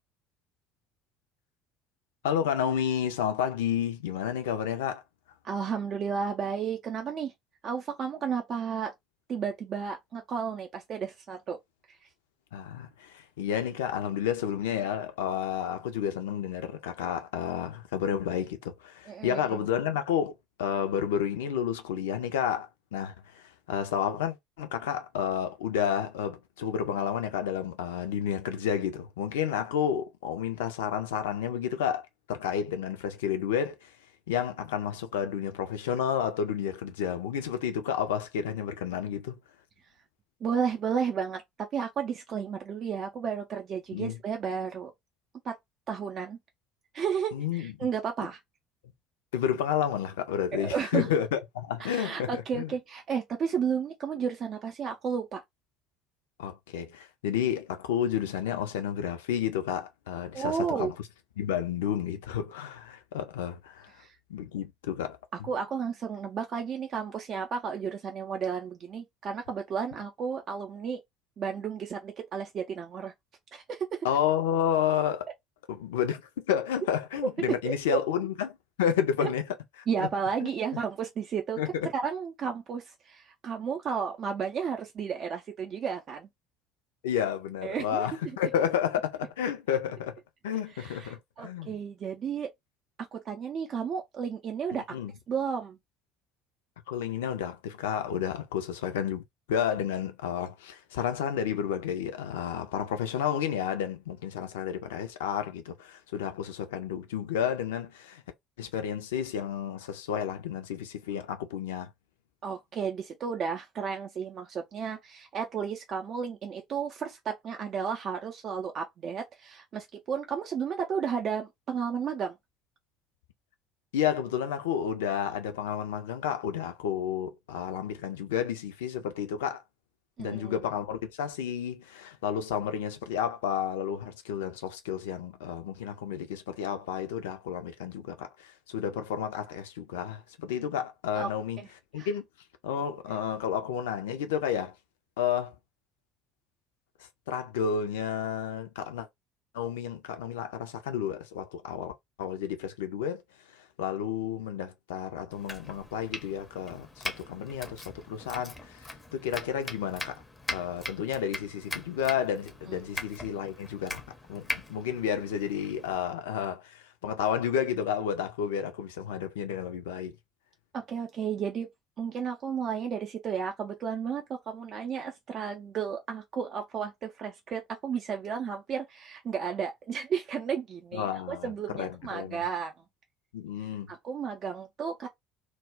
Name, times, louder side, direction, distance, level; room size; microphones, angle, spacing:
voice 1, 2.2-5.0 12.5-20.3 20.6-32.0 32.3-33.9 34.3-39.4 43.9-44.2 47.3-47.9 49.3-52.7 56.4-60.9 61.4-63.9 64.3-65.2 74.0-75.3 75.7-79.4 80.0-80.1 80.4-80.5 81.6-81.9 87.0-90.2 90.4-91.7 94.9-95.1 96.9-99.2 99.5-108.2 108.6-111.9 123.9-129.6 130.2-141.6 141.9-142.2 142.6-144.7 145.2-145.6 147.3-149.1 149.5-151.9 152.2-153.2 153.5-160.2 160.5-164.0 164.3-170.2 180.9-182.4 183.3-183.9, left 9 dB, 70° left, 0.4 m, -31 dB
voice 2, 5.4-7.3 7.6-8.9 9.3-11.6 11.9-12.0 19.1-19.6 40.4-44.9 45.4-45.6 45.9-46.4 46.9-48.4 50.6-51.1 51.8-55.4 60.3-60.9 64.0-64.2 65.5-71.0 71.4-73.1 73.5-74.0 77.6-77.7 79.2-79.3 79.9-81.6 81.9-86.3 87.6-88.1 90.8-92.5 93.1-94.8 95.3-95.8 112.4-122.4 130.2-130.5 141.1-141.3 141.6-141.7 142.0-142.1 162.7-162.8 170.7-171.7 172.0-182.7 183.9-185.1, right 7 dB, 40° right, 0.4 m, -33 dB
Domestic sounds home sounds, 155.3-166.0, left 2 dB, 15° left, 0.5 m, -41 dB
2.1 x 2.0 x 3.3 m
figure-of-eight pair, 60°, 0 cm